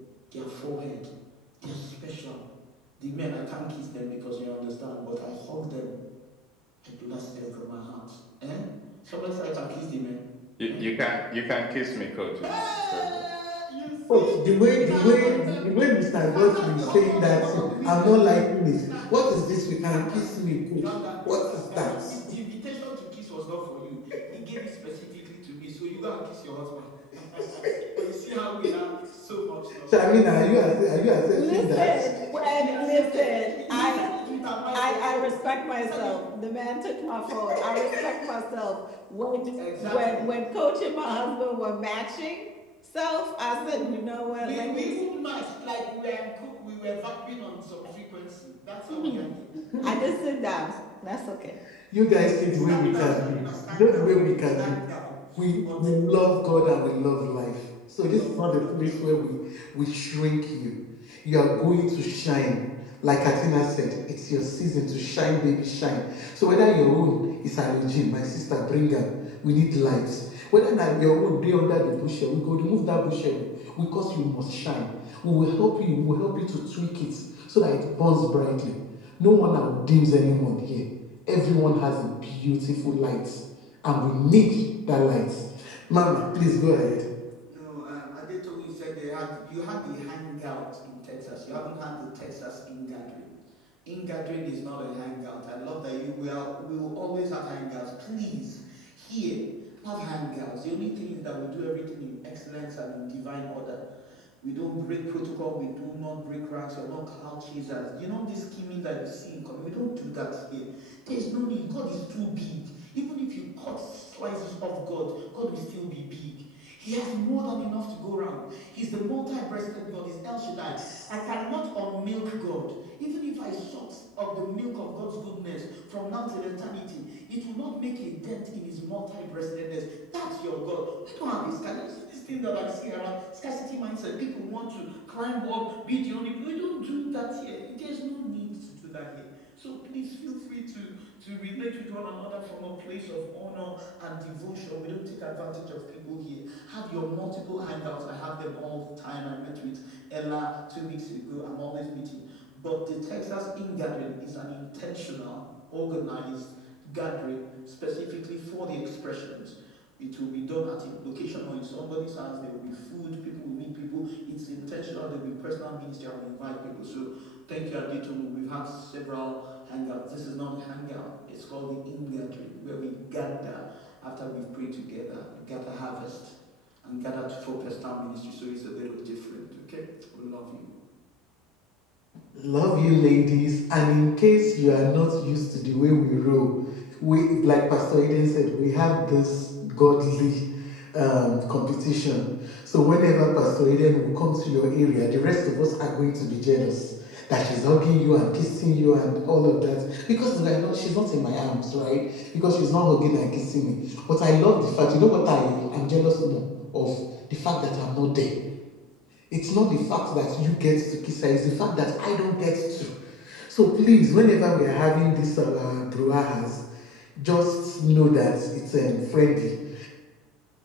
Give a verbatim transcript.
their forehead. They're special. The men, I can't kiss them because you understand, but I hug them. I do that them from my heart. Eh? Somebody said I can kiss the men. You, you can't you can't kiss me, coach. Oh, the way the way the way Mister Godfrey is saying that I'm not liking this. What is this? You can kiss me, coach. What is that? The invitation to kiss was not for you. He gave it specifically to me, so you go and kiss your husband. But you see how we have so much love. So I mean, are you are you accepting that? When listen, I I I respect myself. The man took my phone. I respect myself. When exactly. when when Coach and my husband were matching self, I said, you know what? We, like we would match like we were we were vibing on some frequency. That's all we can do. I just sit down. That's okay. You guys see the way we can be. That's the way we can be. We, we love God and we love life. So this is not a place where we, we shrink you. You are going to shine. Like Katina said, it's your season to shine, baby, shine. So whether your own is halogen, my sister, bring her. We need lights. Whether not your own be under the bushel, we go remove that bushel because you must shine. We will help you, we will help you to tweak it so that it burns brightly. No one outdims anyone here. Everyone has a beautiful light. And we need that light. Mama, please go ahead. No, um, Adetomi said they had, you had the hangout in Texas. You haven't had the Texas in-gathering. In-gathering is not a hangout. I love that you will, we will always have hangouts. Please, here, have hangouts. The only thing is that we do everything in excellence and in divine order. We don't break protocol. We do not break ranks. We're not cloud chasers. You know this scheming that you see in community? We don't do that here. There's no need. God is too big. Even if you cut slices of God, God will still be big. He has more than enough to go around. He's the multi-breasted God. He's El Shaddai. I cannot unmilk God. Even if I suck of the milk of God's goodness from now till eternity, it will not make a dent in his multi-breastedness. That's your God. We don't have this kind of this thing that I see around scarcity mindset. People want to climb up, be the only. We don't do that here. There's no need to do that here. So please feel free to, to relate with one another from a place of honor and devotion. We don't take advantage of people here. Have your multiple hangouts. I have them all the time. I met with Ella two weeks ago. I'm always meeting. But the Texas in-gathering is an intentional, organized gathering specifically for the expressions. It will be done at a location or in somebody's house. There will be food. People will meet people. It's intentional. There will be personal ministry. I will invite people. So thank you, Adito. We've had several hangouts. This is not a hangout. It's called the in-gathering, where we gather after we've prayed together, gather harvest, and gather for personal ministry. So it's a little different, okay? We love you. Love you, ladies. And in case you are not used to the way we roll, we, like Pastor Eden said, we have this godly um, competition. So whenever Pastor Eden will come to your area, the rest of us are going to be jealous that she's hugging you and kissing you and all of that, because like, not, she's not in my arms, right? Because she's not hugging and kissing me. But I love the fact, you know what I am jealous of? The fact that I'm not there. It's not the fact that you get to kiss her, it's the fact that I don't get to. So please, whenever we are having this uh, brouhahas, just know that it's um, friendly.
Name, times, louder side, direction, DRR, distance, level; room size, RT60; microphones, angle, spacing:
voice 1, 0.3-1.1 1.6-2.4 3.0-5.9 6.8-8.7 9.0-10.2 10.7-10.8 12.4-14.4 14.8-15.7 16.1-18.2 18.8-19.1 19.9-20.3 20.8-26.9 27.2-27.6 27.9-29.9 32.3-33.3 33.5-35.3 35.9-36.2 39.6-40.2 43.8-49.5 49.8-50.1 52.7-54.1 54.6-55.8 58.0-59.2 87.5-93.3 93.6-155.4 155.7-176.3 176.8-179.9 180.1-180.7, right 1 dB, 85° right, -7 dB, 1.2 m, -35 dB
voice 2, 10.6-12.5 12.9-13.0 31.3-34.0 34.7-38.8 39.1-39.5 39.8-42.5 42.9-44.9 49.0-49.3 49.8-50.8 51.0-51.6, equal, 5° left, -2 dB, 0.4 m, -28 dB
voice 3, 14.1-20.9 21.3-22.2 27.1-27.7 29.9-31.9 37.5-38.3 49.7-49.9 51.6-53.4 53.8-54.8 55.4-60.7 61.1-62.6 63.0-69.1 69.4-78.7 79.2-80.9 81.3-83.4 83.8-87.0 182.3-206.4 206.7-207.0 207.3-208.3 209.3-219.9, left 3 dB, 70° left, -2 dB, 0.5 m, -22 dB
6.3 x 2.1 x 2.3 m, 1.3 s
supercardioid pair, 100°, 0 cm